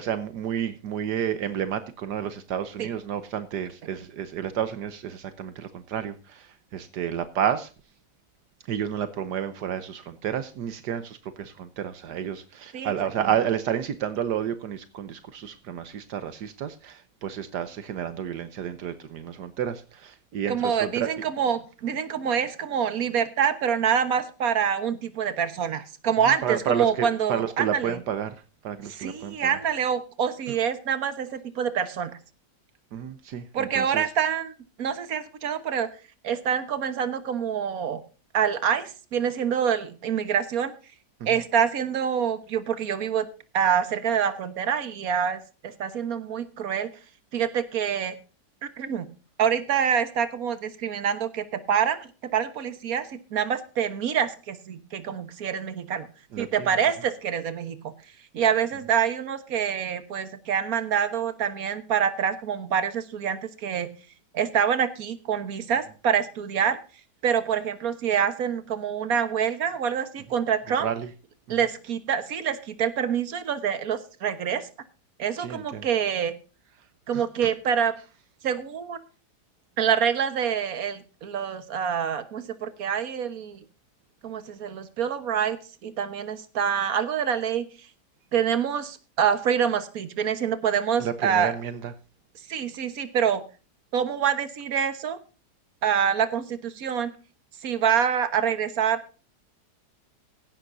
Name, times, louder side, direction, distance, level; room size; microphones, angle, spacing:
voice 1, 0.0-7.7 8.7-21.1 26.2-28.4 28.6-29.6 30.5-30.6 32.9-34.0 41.2-41.4 56.3-56.8 70.8-71.1 71.5-71.6 75.4-75.9 77.1-77.5 91.0-91.9, right 9 dB, 80° right, 1.5 m, -31 dB
voice 2, 20.5-28.0 28.9-32.2 33.5-34.5 34.8-35.9 36.2-38.0 38.3-40.7 41.3-43.3 43.5-46.9 47.3-48.2 48.8-49.1 49.4-56.1 56.4-57.9 58.3-63.9 64.3-66.8 67.2-70.9 71.5-74.7 75.2-76.3 77.1-77.9 78.4-79.0 79.8-83.6 84.2-85.6 85.8-87.7 88.3-91.6 92.5-93.4 93.9-95.2 95.8-97.1 97.6-99.0, right 8 dB, 60° right, 1.7 m, -26 dB
16.5 x 11.5 x 2.7 m
omnidirectional pair, 1.8 m